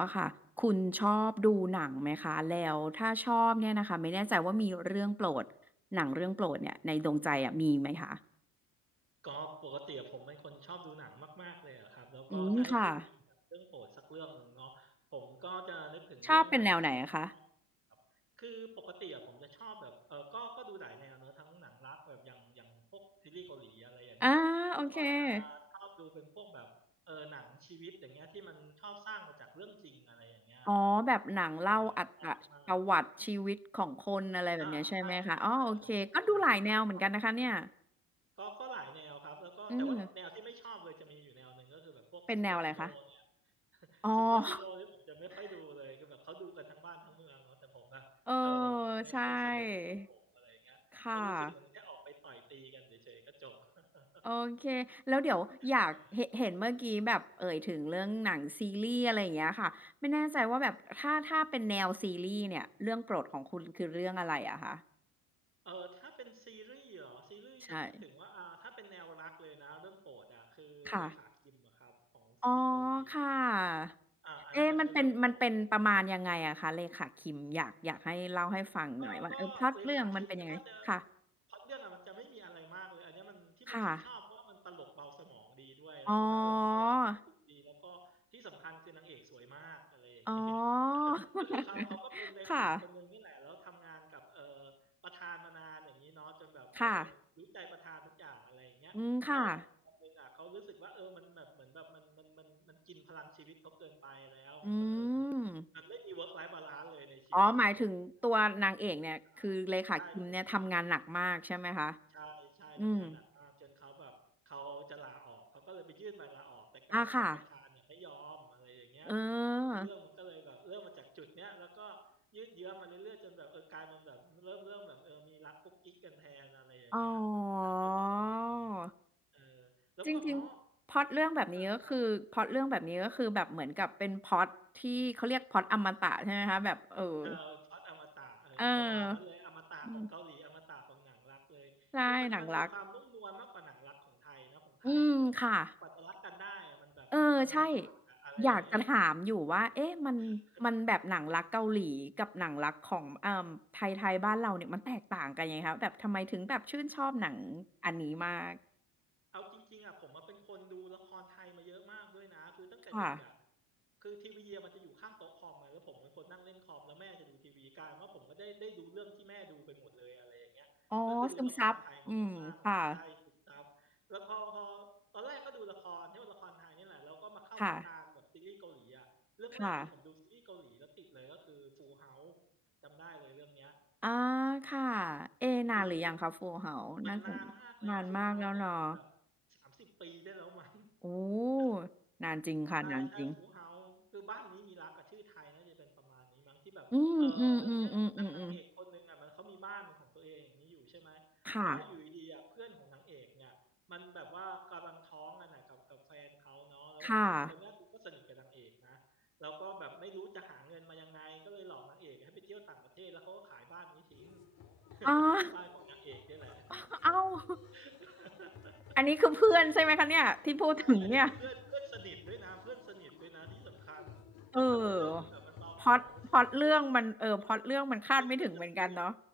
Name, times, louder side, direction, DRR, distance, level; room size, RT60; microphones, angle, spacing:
voice 1, 0.0-5.5 5.9-8.2 12.3-13.0 16.2-17.3 24.2-25.4 30.6-32.4 32.7-37.7 39.7-40.1 42.3-42.9 44.0-44.6 48.3-50.1 50.9-51.5 54.2-64.8 67.7-67.9 70.8-71.1 72.4-73.9 74.5-80.6 80.9-81.0 83.7-84.0 86.1-87.2 90.3-91.8 92.2-92.8 96.8-97.1 98.9-99.6 104.6-105.6 107.3-112.0 112.8-113.2 116.9-117.4 119.1-119.9 126.9-128.9 130.1-130.4 130.9-137.4 138.6-139.2 139.9-140.1 141.9-142.7 144.8-145.7 147.1-147.9 148.4-158.6 162.9-163.2 170.9-171.8 172.1-173.0 177.6-177.8 179.6-179.9 184.0-187.4 187.8-189.0 191.0-191.9 192.2-193.3 196.9-198.6 201.4-201.8 207.0-207.5 215.0-215.5 216.7-217.6 219.0-221.3 224.5-225.2 225.8-226.0 226.3-229.1, equal, 5° right, 15 dB, 1.1 m, -32 dB
voice 2, 9.2-12.9 13.5-16.9 17.3-17.4 18.4-24.4 24.9-26.7 27.1-30.9 31.7-32.7 34.6-35.9 36.3-36.5 36.9-37.0 38.4-42.2 42.5-43.2 43.7-48.0 48.4-48.7 49.0-50.8 51.1-54.0 55.6-55.7 56.3-56.4 65.6-73.1 74.2-75.6 79.0-80.9 81.5-86.9 87.5-90.5 90.9-91.1 91.4-94.7 95.0-97.1 97.4-99.5 100.0-105.2 105.7-107.8 109.3-109.5 110.0-110.1 110.5-110.7 112.1-114.1 114.5-117.2 117.5-119.1 119.7-122.0 122.3-125.5 125.8-127.2 127.6-127.9 128.2-128.7 129.3-129.7 130.0-130.6 131.5-131.9 137.2-145.4 145.8-147.1 147.4-148.8 150.2-150.6 159.3-163.3 164.0-170.7 171.1-173.2 173.5-174.9 175.1-179.1 179.4-182.3 182.8-183.7 185.7-186.2 187.0-189.0 189.5-190.9 191.6-191.7 192.8-196.9 197.2-203.5 203.9-214.4 214.9-215.1 215.5-216.8 217.7-218.7 219.5-219.6 220.7-224.2 224.5-226.2 227.6-227.8 228.2-228.5 228.7-229.0, right 4 dB, 30° right, 9 dB, 4.4 m, -50 dB
sound 1, 214.1-226.7, left 7 dB, 55° left, 4.8 m, -56 dB
25.0 x 18.5 x 9.7 m, 0.68 s
supercardioid pair, 75°, 43 cm